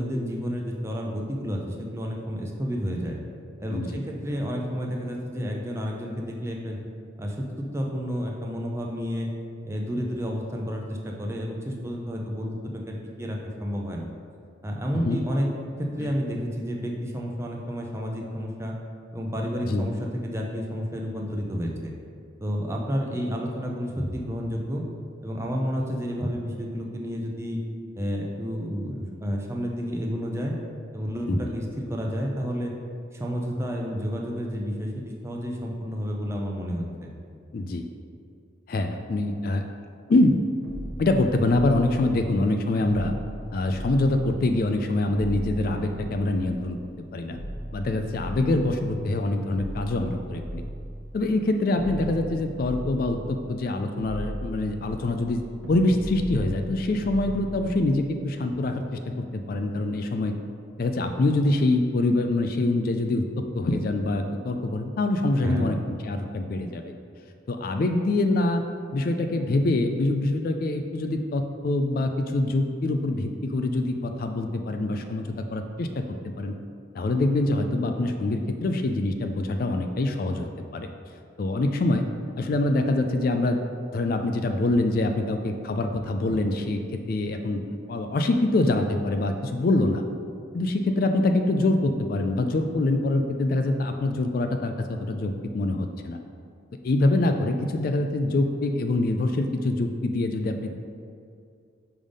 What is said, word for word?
জীবনের যে চলার গতিগুলো আছে সেগুলো অনেক সময় স্থবির হয়ে যায়। এবং সেক্ষেত্রে অনেক সময় দেখা যাচ্ছে যে একজন আরেকজনকে দেখলে একটা আ শত্রুতাপূর্ণ একটা মনোভাব নিয়ে এ দূরে, দূরে অবস্থান করার চেষ্টা করে এবং শেষ পর্যন্ত হয়তো বন্ধুত্বটাকে টিকিয়ে রাখা সম্ভব হয় না। আ হু, এমনকি হু। অনেক ক্ষেত্রে আমি দেখেছি যে ব্যক্তি সমস্যা অনেক সময় সামাজিক সমস্যা এবং পারিবারিক জি। সমস্যা থেকে জাতীয় সমস্যায় রূপান্তরিত হয়েছে। তো আপনার এই আলোচনাগুলো সত্যিই গ্রহণযোগ্য এবং আমার মনে হচ্ছে যে এভাবে বিষয়গুলোকে নিয়ে যদি অ্যা একটু আ সামনের দিকে এগোনো যায় এবং হু, হু। লক্ষ্যটাকে স্থির করা যায় তাহলে সমঝোতা এবং যোগাযোগের যে বিষয় সেটি সহজেই সম্পূর্ণ হবে বলে আমার মনে হচ্ছে। জি। হ্যাঁ, আপনি আ এটা করতে পারেন। আবার অনেক সময় দেখুন, অনেক সময় আমরা আ সমঝোতা করতে গিয়ে অনেক সময় আমাদের নিজেদের আবেগটাকে আমরা নিয়ন্ত্রণ করতে পারি না। বা দেখা যাচ্ছে আবেগের বশবর্তী হয়ে অনেক ধরনের কাজও আমরা করে ফেলি। তবে এই ক্ষেত্রে আপনি দেখা যাচ্ছে যে তর্ক বা উত্তপ্ত যে আলোচনার মানে আলোচনা যদি পরিবেশ সৃষ্টি হয়ে যায়, তো সেই সময়গুলোতে অবশ্যই নিজেকে একটু শান্ত রাখার চেষ্টা করতে পারেন। কারণ এই সময় দেখা যাচ্ছে আপনিও যদি সেই পরিবার মানে সেই অনুযায়ী যদি উত্তপ্ত হয়ে যান বা একটু তর্ক করেন, তাহলে সমস্যা কিন্তু হ্যাঁ, অনেক বেশি আরেকটা বেড়ে যাবে। তো আবেগ দিয়ে না বিষয়টাকে ভেবে বিষ বিষয়টাকে একটু যদি তথ্য বা কিছু যুক্তির উপর ভিত্তি করে যদি কথা বলতে পারেন বা সমঝোতা করার চেষ্টা করতে পারেন, তাহলে দেখবেন যে হয়তোবা আপনার সঙ্গীর ক্ষেত্রেও সেই জিনিসটা বোঝাটা অনেকটাই সহজ হতে পারে। তো অনেক সময় আসলে আমরা দেখা যাচ্ছে যে আমরা ধরেন আপনি যেটা বললেন যে আপনি কাউকে খাবার কথা বললেন, সে খেতে এখন অ অস্বীকৃতিও জানাতে পারে বা কিছু বলল না। কিন্তু সেক্ষেত্রে আপনি তাকে একটু জোর করতে পারেন বা জোর করলেন, করার ক্ষেত্রে দেখা যাচ্ছে আপনার জোর করাটা তার কাছে অতটা যৌক্তিক মনে হচ্ছে না। তো এইভাবে না করে কিছু দেখা যাচ্ছে যৌক্তিক এবং নির্ভরশীল কিছু যুক্তি দিয়ে যদি আপনি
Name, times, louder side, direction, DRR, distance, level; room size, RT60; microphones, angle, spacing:
voice 1, 0.0-3.2 3.6-6.8 7.2-9.3 9.6-14.1 14.6-15.5 15.8-18.8 19.1-21.9 22.4-24.8 25.2-27.6 28.0-30.5 30.9-32.7 33.1-37.1 65.4-65.8, equal, 15° right, -1 dB, 0.5 m, -30 dB
voice 2, 3.7-4.0 15.0-15.2 16.0-16.1 19.6-19.9 31.3-31.4 37.5-37.8 38.7-39.6 40.1-40.4 41.0-43.1 43.5-46.8 47.1-47.4 47.7-50.6 51.1-55.4 55.7-60.3 60.8-65.8 66.0-66.9 67.5-68.6 68.9-76.0 76.4-76.5 76.9-80.9 81.4-82.0 82.4-83.6 83.9-90.0 90.5-96.2 96.8-100.7, left 2 dB, 45° left, 6 dB, 0.3 m, -25 dB
sound 1, 40.6-42.6 42.9-44.8 45.1-46.9 47.3-49.2 49.5-51.4 51.7-53.7 54.0-58.1 58.4-58.5, equal, 90° right, 1.0 m, -37 dB
5.4 x 3.4 x 5.1 m, 2.4 s
head